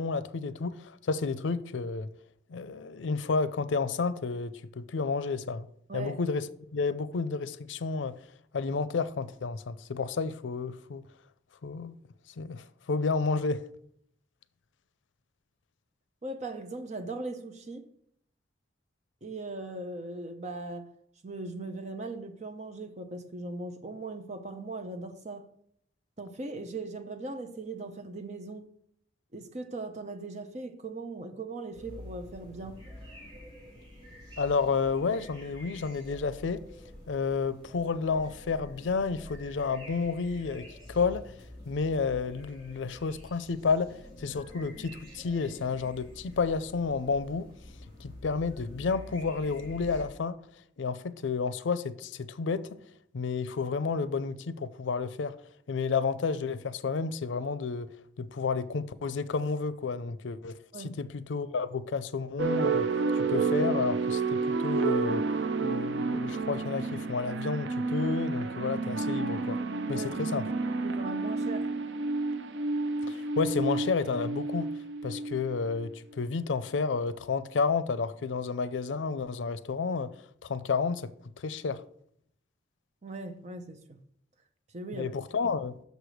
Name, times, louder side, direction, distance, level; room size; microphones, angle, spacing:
voice 1, 0.0-2.1 2.5-5.7 5.9-6.5 6.7-8.2 8.5-11.0 11.6-12.0 12.4-13.6 34.4-36.6 37.1-41.3 41.7-47.5 48.0-50.4 50.8-52.8 53.1-55.4 55.7-57.9 58.2-65.3 65.6-69.6 69.9-70.4 73.1-74.7 75.0-80.1 80.4-81.1 81.4-81.8 84.9-85.8, left 4 dB, 90° left, 0.5 m, -31 dB
voice 2, 16.2-17.9 19.2-20.9 21.2-25.5 26.2-28.7 29.3-32.8 60.7-61.0 69.9-70.2 70.8-71.7 83.0-83.8 84.7-85.1, right 2 dB, 40° right, 0.7 m, -39 dB
sound 1, 31.7-50.0, left 1 dB, 25° right, 2.6 m, -48 dB
sound 2, 62.4-75.7, right 3 dB, 80° right, 0.6 m, -30 dB
6.4 x 5.0 x 6.4 m
head